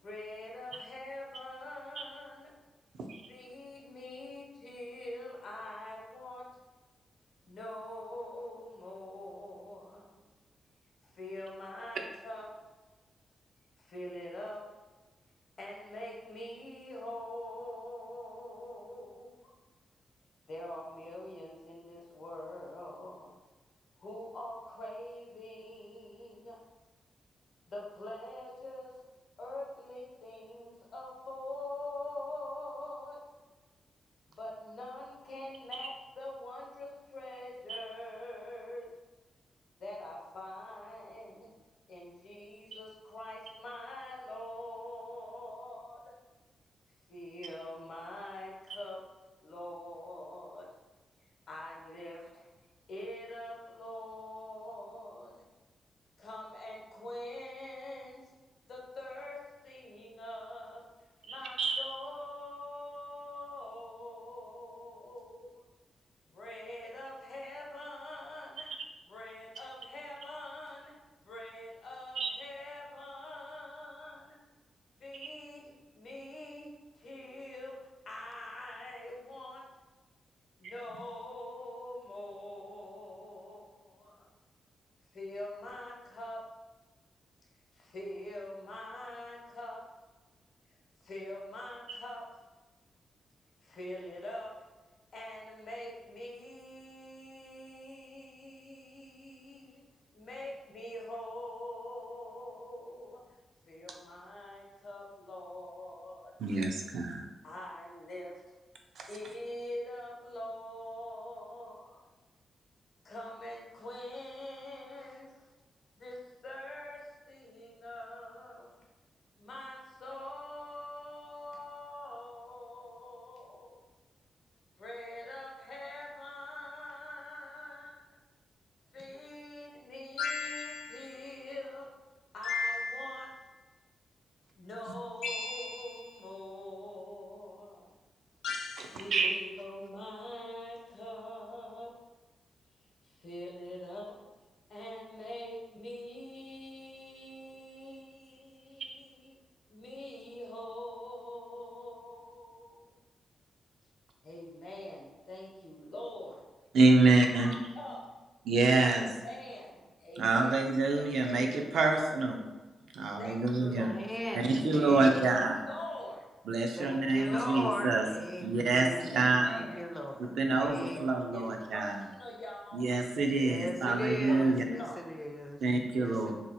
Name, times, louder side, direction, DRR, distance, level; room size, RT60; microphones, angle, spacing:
voice 1, 0.0-2.5 3.3-6.5 7.4-10.2 11.1-12.5 13.8-14.6 15.6-19.5 20.5-23.3 24.0-26.6 27.7-29.0 29.4-33.2 34.3-38.9 39.8-41.5 41.9-46.0 47.1-49.0 49.4-50.6 51.5-52.4 52.9-55.4 56.2-58.2 58.7-60.9 61.2-65.6 66.3-68.7 69.1-70.9 71.2-74.4 75.0-76.7 76.9-77.8 78.0-79.6 80.6-84.3 85.1-86.4 87.7-89.8 91.0-92.4 93.6-94.5 95.1-99.8 100.1-103.2 103.7-106.3 107.4-108.4 109.1-112.1 113.0-115.5 115.9-118.7 119.4-123.8 124.8-128.2 128.9-131.9 132.3-133.3 134.5-137.9 139.0-141.9 143.0-144.1 144.7-149.4 149.7-152.9 154.2-156.4 156.9-158.0 158.9-160.6 160.9-161.4 161.7-162.4 163.1-164.1 164.8-165.0 165.4-166.2 167.2-167.7 169.1-169.8 170.6-171.1 171.3-171.4 171.7-172.9 173.9-174.0 174.3-174.5 174.8-175.0, left 1 dB, 55° left, -2 dB, 0.8 m, -44 dB
voice 2, 61.3-61.8 72.2-72.3 106.4-107.3 109.0-109.1 138.8-139.3 156.7-157.5 158.5-159.0 160.2-162.4 162.9-163.9 164.3-165.6 166.5-168.0 168.4-169.6 170.2-171.9 172.7-174.6 175.6-176.3, right 3 dB, 80° right, 3 dB, 0.4 m, -27 dB
sound 1, 130.2-131.1 132.4-133.4 135.2-136.1 138.4-139.0, left 4 dB, 90° left, 0.3 m, -36 dB
voice 3, 163.6-165.2 166.8-169.2 169.5-171.3 173.3-175.6 176.0-176.3, equal, 10° left, 1 dB, 0.4 m, -39 dB
2.8 x 2.3 x 4.0 m, 1.2 s
cardioid pair, 110°, 0 cm